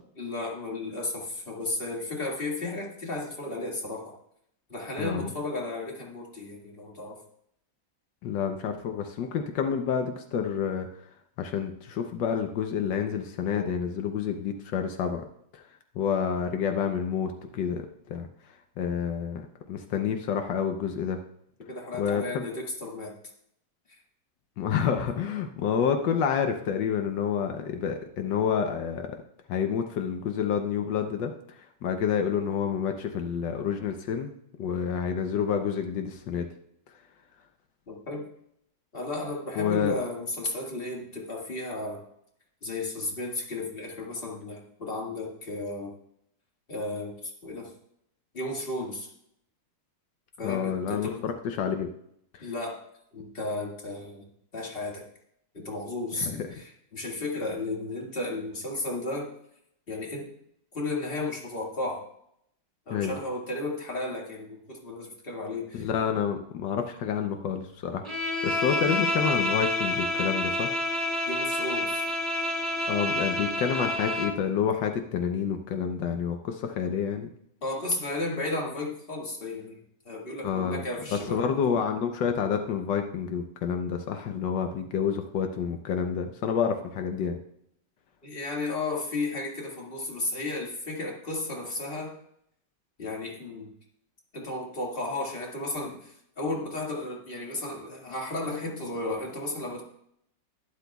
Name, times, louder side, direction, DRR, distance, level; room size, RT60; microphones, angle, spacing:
voice 1, 0.2-4.1 4.7-7.2 21.7-23.1 23.9-24.0 37.9-38.3 38.9-42.1 42.6-45.9 46.7-47.7 48.3-49.1 50.4-51.2 52.4-52.8 53.1-54.3 54.5-55.0 55.5-59.3 59.9-60.3 60.7-62.0 62.9-65.9 71.3-72.1 77.6-79.8 80.0-81.6 88.2-92.1 93.0-93.7 94.3-99.8, left 2 dB, 30° left, -2 dB, 2.0 m, -34 dB
voice 2, 5.0-5.3 8.2-10.9 11.4-15.2 15.5-15.6 15.9-18.3 18.8-21.2 22.0-22.5 24.6-29.2 29.5-34.3 34.6-36.5 39.6-40.0 50.4-51.9 52.3-52.5 56.2-56.5 62.9-63.2 65.7-68.0 68.4-70.7 72.9-77.3 80.4-80.8 81.1-87.4, left 7 dB, 80° left, 5 dB, 1.5 m, -29 dB
Bowed string instrument, 68.0-74.4, left 2 dB, 30° right, 1.6 m, -28 dB
12.0 x 11.5 x 2.3 m, 0.73 s
omnidirectional pair, 1.9 m